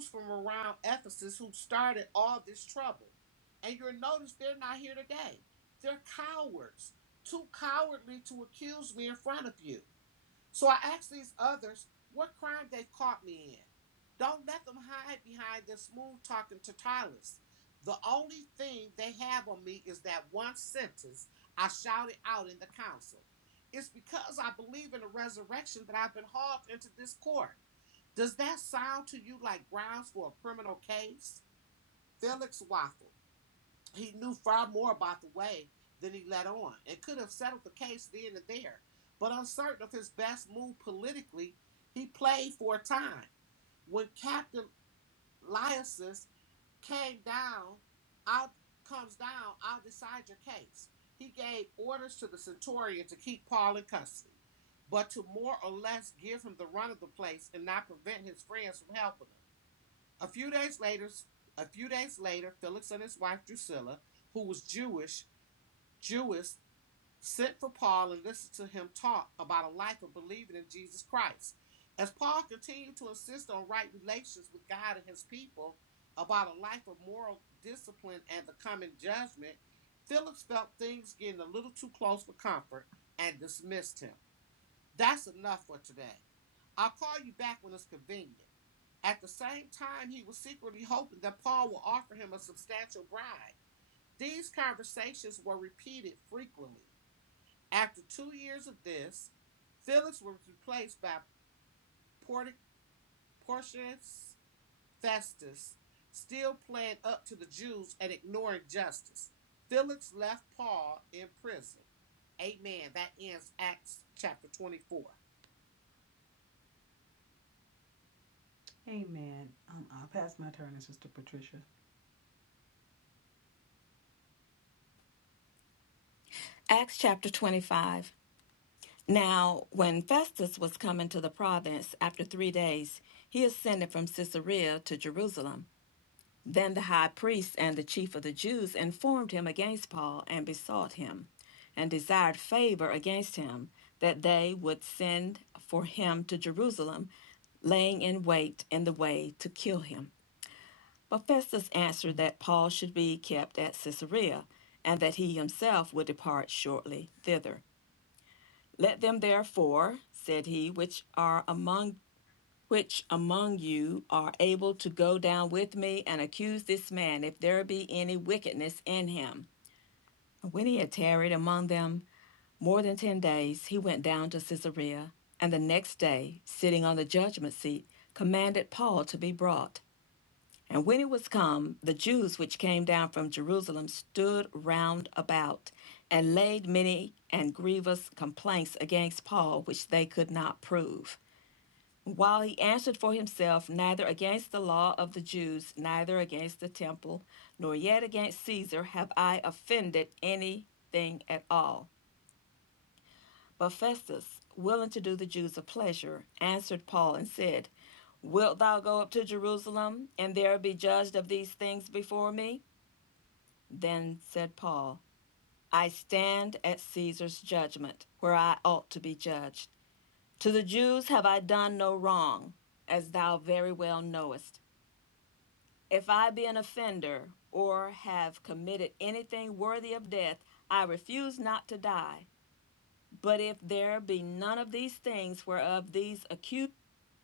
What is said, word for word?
from around Ephesus who started all this trouble. And you'll notice they're not here today. They're cowards, too cowardly to accuse me in front of you. So I asked these others what crime they caught me in. Don't let them hide behind their smooth-talking Tertullus. The only thing they have on me is that one sentence I shouted out in the council. It's because I believe in the resurrection that I've been hauled into this court. Does that sound to you like grounds for a criminal case? Felix waffled. He knew far more about the way than he let on and could have settled the case then and there. But uncertain of his best move politically, he played for a time. When Captain Lysis came down, out comes down, I'll decide your case. He gave orders to the centurion to keep Paul in custody, but to more or less give him the run of the place and not prevent his friends from helping him. A few days later, a few days later, Felix and his wife Drusilla, who was Jewish, Jewish, sent for Paul and listened to him talk about a life of believing in Jesus Christ. As Paul continued to insist on right relations with God and his people, about a life of moral discipline and the coming judgment, Felix felt things getting a little too close for comfort and dismissed him. That's enough for today. I'll call you back when it's convenient. At the same time, he was secretly hoping that Paul would offer him a substantial bribe. These conversations were repeated frequently. After two years of this, Felix was replaced by Porcius Festus, still playing up to the Jews and ignoring justice. Felix left Paul in prison. Amen. That ends Acts chapter twenty-four. Amen. Um, I'll pass my turn to Sister Patricia. Acts chapter twenty-five. Now, when Festus was coming to the province after three days, he ascended from Caesarea to Jerusalem. Then the high priest and the chief of the Jews informed him against Paul and besought him, and desired favor against him, that they would send for him to Jerusalem, laying in wait in the way to kill him. But Festus answered that Paul should be kept at Caesarea, and that he himself would depart shortly thither. Let them therefore, said he, which are among which among you are able to go down with me and accuse this man, if there be any wickedness in him. When he had tarried among them more than ten days, he went down to Caesarea, and the next day, sitting on the judgment seat, commanded Paul to be brought. And when it was come, the Jews which came down from Jerusalem stood round about, and laid many and grievous complaints against Paul, which they could not prove. While he answered for himself, neither against the law of the Jews, neither against the temple, nor yet against Caesar have I offended anything at all. But Festus, willing to do the Jews a pleasure, answered Paul and said, Wilt thou go up to Jerusalem, and there be judged of these things before me? Then said Paul, I stand at Caesar's judgment, where I ought to be judged. To the Jews have I done no wrong, as thou very well knowest. If I be an offender, or have committed anything worthy of death, I refuse not to die. But if there be none of these things whereof these acute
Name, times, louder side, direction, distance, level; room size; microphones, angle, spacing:
voice 1, 0.0-3.1 3.6-5.4 5.8-6.9 7.3-9.8 10.5-11.8 12.1-13.6 14.2-17.2 17.8-21.2 21.6-23.0 23.7-27.5 28.2-31.3 32.2-33.1 33.9-35.7 36.0-38.8 39.2-41.5 42.0-43.3 43.9-44.7 45.4-46.2 46.8-47.8 48.3-48.5 48.9-50.7 51.2-54.1 54.9-59.1 60.2-61.2 61.6-64.0 64.3-65.2 66.0-66.5 67.2-71.4 72.0-74.4 74.7-75.7 76.2-77.4 77.6-79.5 80.1-82.8 83.2-84.2 85.0-86.2 86.8-88.4 89.0-93.5 94.2-96.8 97.7-99.1 99.9-101.2 102.2-102.5 103.5-104.0 105.0-105.7 106.1-109.0 109.7-111.7 112.4-113.8 114.2-115.1, right 6 dB, 90° right, 0.5 m, -38 dB
voice 2, 118.9-121.0 121.3-121.6, right 3 dB, 70° right, 1.0 m, -44 dB
voice 3, 126.3-128.1 128.8-133.0 133.3-135.6 136.5-141.3 141.6-143.7 144.0-145.4 145.7-147.1 147.6-150.1 150.5-150.7 151.1-154.4 154.8-157.6 158.8-160.0 160.2-162.0 162.7-169.4 170.4-172.0 172.6-175.1 175.4-177.8 178.2-179.7 180.7-191.2 192.1-200.6 200.9-201.9 203.6-204.2 204.6-212.6 213.7-215.0 215.7-217.9 218.2-219.7 220.4-222.5 222.9-224.4 225.9-230.3 230.7-232.2 233.2-236.7, left 7 dB, 70° left, 0.3 m, -31 dB
5.9 x 2.6 x 2.7 m
head